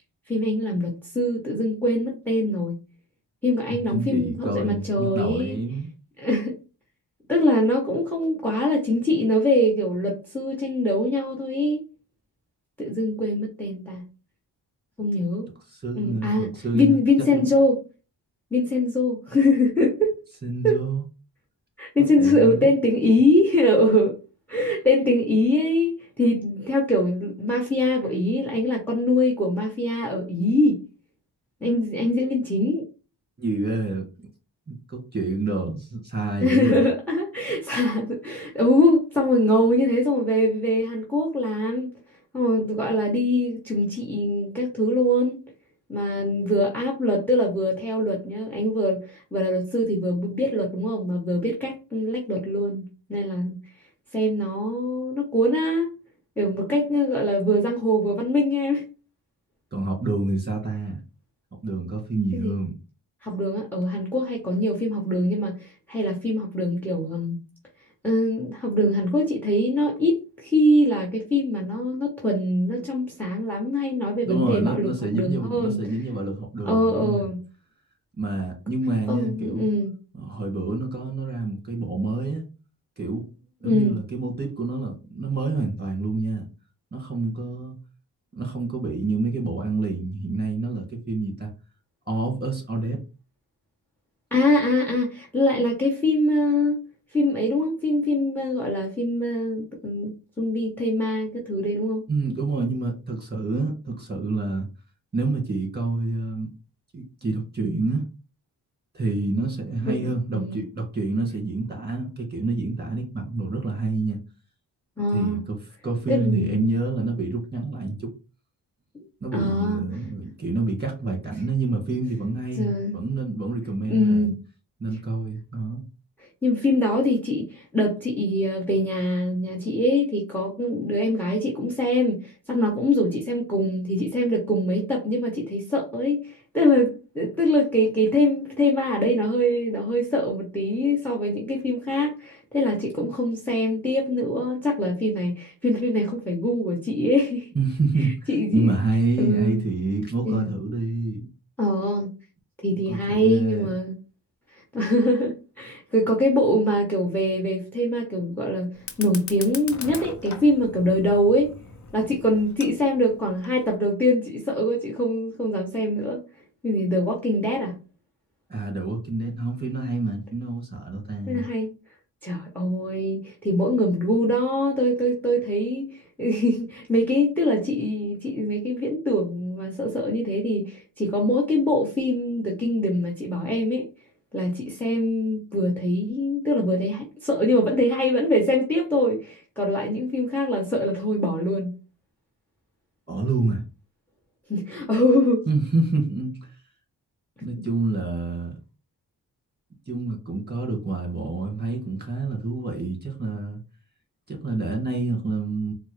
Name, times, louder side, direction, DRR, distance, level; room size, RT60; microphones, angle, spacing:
voice 1, 0.3-2.8 3.4-5.6 6.2-6.5 7.3-11.8 12.8-14.0 15.0-15.5 16.0-17.8 18.5-20.1 20.6-20.8 21.8-24.2 24.5-30.8 31.6-32.9 36.4-41.9 42.3-45.4 45.9-52.8 53.1-53.6 54.1-55.9 56.4-58.8 62.3-62.6 63.2-67.4 68.0-75.8 76.7-77.4 79.1-79.9 83.6-84.0 94.3-96.8 97.1-100.1 100.4-102.0 109.9-110.6 115.0-115.4 116.1-116.7 119.3-119.8 122.6-123.0 123.9-124.3 126.4-147.5 148.3-148.7 149.2-149.6 150.2-150.5 151.6-152.1 152.6-154.0 154.7-158.7 159.0-161.5 161.9-166.2 166.6-167.8 171.3-171.7 172.2-183.9 184.3-191.7 194.5-195.4, left 1 dB, 5° left, 0 dB, 1.2 m, -23 dB
voice 2, 3.9-5.9 15.7-17.0 17.3-17.5 20.4-21.0 22.2-22.7 33.4-34.3 34.7-36.8 59.7-61.0 61.6-62.8 74.3-77.3 78.2-79.7 80.1-82.4 83.0-83.3 83.6-86.5 86.9-87.7 88.3-91.5 92.1-93.0 102.1-104.7 105.1-106.5 106.9-108.1 108.9-114.2 115.1-115.6 115.8-118.1 119.2-124.3 124.8-125.8 147.5-151.3 152.9-153.7 168.5-171.5 193.1-193.6 195.5-196.6 197.4-198.6 199.9-203.6 204.3-205.7, right 3 dB, 20° right, 1 dB, 2.0 m, -27 dB
Fire, 158.7-163.7, left 5 dB, 40° left, 0.7 m, -40 dB
4.3 x 2.1 x 3.3 m, 0.32 s
cardioid pair, 45°, 43 cm